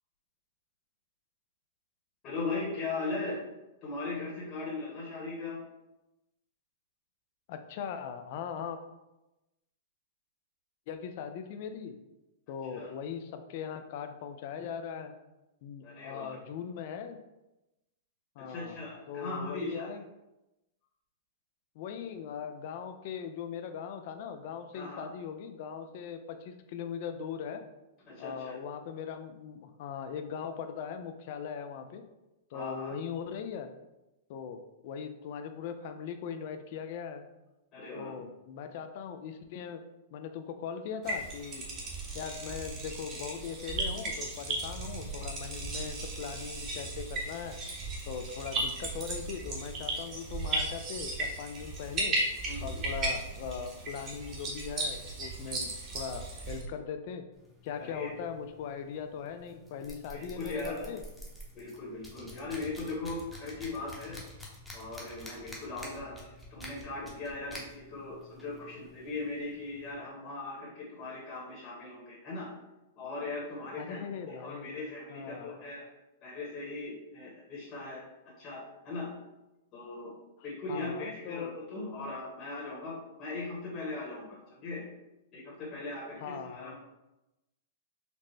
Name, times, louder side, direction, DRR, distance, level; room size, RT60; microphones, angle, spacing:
voice 1, 2.2-3.4 3.8-5.6 12.7-12.9 15.8-16.3 18.4-19.9 24.7-25.1 28.1-28.6 32.5-32.9 37.7-38.1 52.5-52.8 57.8-58.1 60.1-60.9 61.5-64.2 64.7-72.5 73.0-75.8 76.2-78.0 78.4-79.1 79.7-80.1 80.4-84.8 85.3-86.8, left 3 dB, 35° left, -7 dB, 1.1 m, -39 dB
voice 2, 7.5-8.8 10.9-12.0 12.5-15.2 15.6-17.2 18.4-18.8 19.1-20.0 21.8-27.6 28.2-32.0 32.5-33.7 34.3-37.3 37.9-39.9 40.1-41.7 42.1-47.6 48.1-52.2 52.6-57.3 57.6-61.0 73.8-74.8 75.1-75.6 80.7-81.5 86.2-86.8, left 7 dB, 55° left, 8 dB, 0.4 m, -40 dB
sound 1, 41.0-56.6, right 2 dB, 35° right, 1.0 m, -36 dB
sound 2, 57.3-69.9, equal, ahead, 0.8 m, -49 dB
4.1 x 2.1 x 3.2 m, 0.97 s
hypercardioid pair, 130°, 0 cm